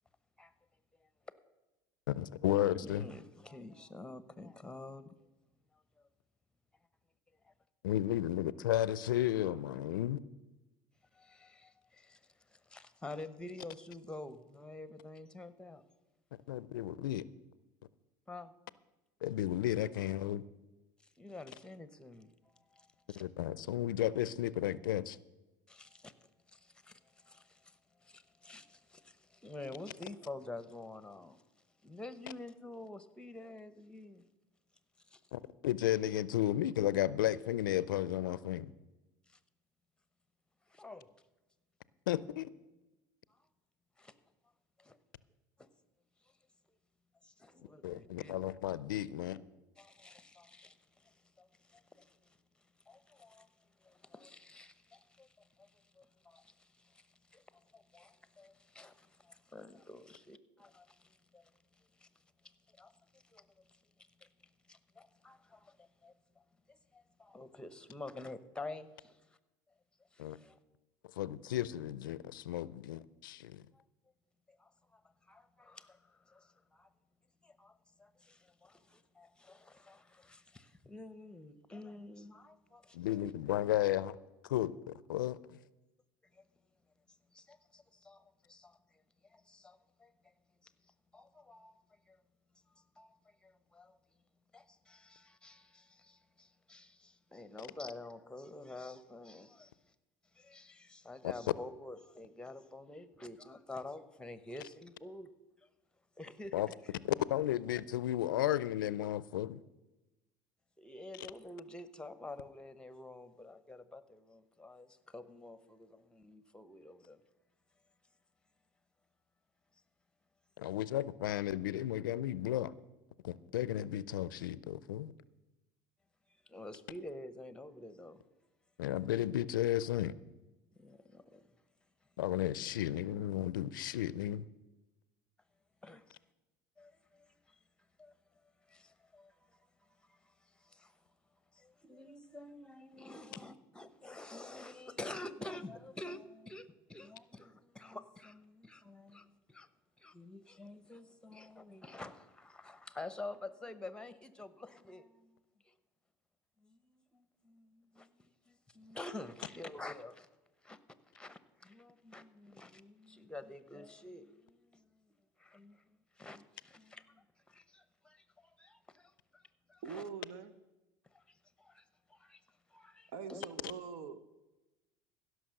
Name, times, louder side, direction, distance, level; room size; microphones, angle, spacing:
voice 1, 2.1-3.0 7.8-10.2 16.5-17.2 19.2-20.4 23.2-25.2 35.3-38.7 42.1-42.5 47.8-49.4 70.2-70.4 71.2-73.6 82.9-84.1 84.5-85.4 106.5-106.7 107.3-109.6 111.2-111.3 120.6-122.7 123.2-125.1 128.8-130.1 132.2-134.4, left 13 dB, 90° left, 0.4 m, -33 dB
voice 2, 2.7-5.1 11.1-12.2 12.7-15.8 18.3-18.5 21.2-22.3 22.7-23.2 25.7-26.1 26.5-27.8 28.0-31.4 31.8-34.2 35.1-35.2 39.3-39.4 40.7-41.1 44.0-44.1 44.8-45.0 45.6-45.7 47.2-48.3 49.8-50.8 51.0-52.2 52.9-53.5 53.8-55.3 55.6-55.7 56.0-57.4 57.7-61.5 62.0-62.1 62.8-63.4 64.2-64.3 64.7-66.1 66.7-69.1 70.1-70.6 73.7-73.8 74.6-75.0 75.3-76.9 77.4-83.2 86.4-86.5 87.3-88.8 89.3-90.1 91.1-91.8 92.1-92.2 93.0-93.1 93.4-94.0 94.5-99.7 100.4-105.3 106.2-106.5 110.8-117.2 126.5-128.2 130.8-131.4 135.8-136.2 136.8-137.3 138.0-138.1 138.7-139.4 140.1-140.3 140.6-140.9 141.5-149.7 150.0-155.4 155.7-155.8 156.6-160.3 160.6-160.8 161.1-164.8 165.4-165.8 166.2-169.4 169.7-170.0 171.1-171.2 171.6-171.8 172.1-172.4 172.7-173.5, left 2 dB, 10° left, 0.9 m, -49 dB
voice 3, 169.8-170.5 173.1-174.2, right 6 dB, 70° right, 1.0 m, -43 dB
16.0 x 6.3 x 6.5 m
hypercardioid pair, 85°, 11 cm